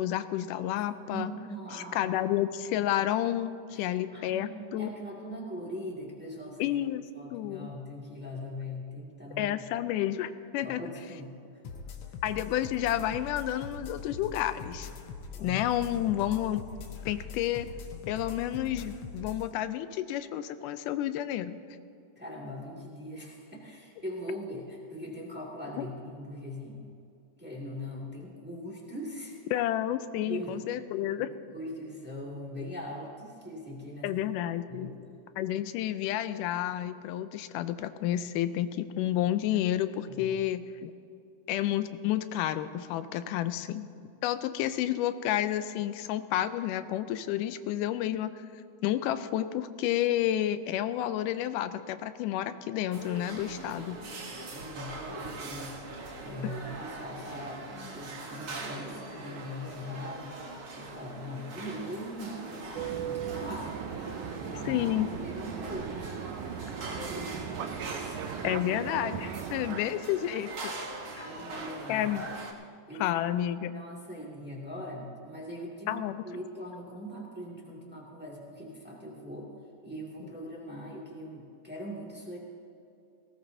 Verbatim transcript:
os Arcos da Lapa, Aham. escadaria de Selarón, que é ali perto. É aquela Dona Glorida que o pessoal sempre no shopping. Isso. Não, tenho que ir lá também, tem que estar na Essa mesma. ótimo. Aí depois tu já vai emendando nos outros lugares, né? Um, vamos, tem que ter pelo menos, vamos botar vinte dias pra você conhecer o Rio de Janeiro. Caramba, vinte dias. Eu vou ver, porque eu tenho que calcular direitinho, porque assim, querendo ou não, tem custos. Não, sim, com certeza. Custos são bem altos, que eu sei que É verdade. A gente viajar, ir para outro estado para conhecer, tem que ir com um bom dinheiro, porque é muito, muito caro. Eu falo que é caro, sim. Tanto que esses locais, assim, que são pagos, né, pontos turísticos, eu mesma nunca fui, porque é um valor elevado, até para quem mora aqui dentro, né, do estado. Sim. É verdade. Desse jeito. É. Fala, amiga. Dar uma saidinha agora, mas aí eu te Ah, ótimo. retorno o contato pra gente continuar a conversa, porque de fato eu vou, e eu vou programar, eu queria, quero muito sua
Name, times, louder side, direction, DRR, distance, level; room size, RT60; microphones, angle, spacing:
voice 1, 0.0-1.3 1.7-4.9 6.6-7.0 7.3-7.7 9.4-10.8 12.2-14.9 15.4-16.6 17.1-17.7 18.1-21.6 29.5-31.3 34.0-34.9 35.4-40.9 41.5-43.9 44.2-48.3 48.8-54.0 56.4-56.5 64.7-65.1 68.4-70.7 71.2-71.3 71.9-72.3 73.0-73.7 75.9-76.2, left 12 dB, 90° left, 12 dB, 2.1 m, -30 dB
voice 2, 1.0-2.0 3.7-6.8 7.1-9.7 10.6-11.6 12.1-12.2 15.4-15.6 22.1-26.9 27.4-29.4 30.2-30.7 31.2-31.3 31.5-34.1 34.7-35.0 40.1-40.3 54.5-55.8 56.2-60.4 60.7-64.9 65.2-67.5 67.9-68.3 71.2-72.1 72.9-79.5 79.8-82.4, equal, 5° right, -3 dB, 1.5 m, -41 dB
sound 1, 11.6-19.4, left 5 dB, 65° left, 1.4 m, -42 dB
sound 2, 52.9-72.5, right 2 dB, 65° right, 0.9 m, -42 dB
Fixed-wing aircraft airplane, 62.8-69.8, right 9 dB, 85° right, 2.2 m, -38 dB
18.0 x 18.0 x 2.7 m, 2.6 s
omnidirectional pair, 3.6 m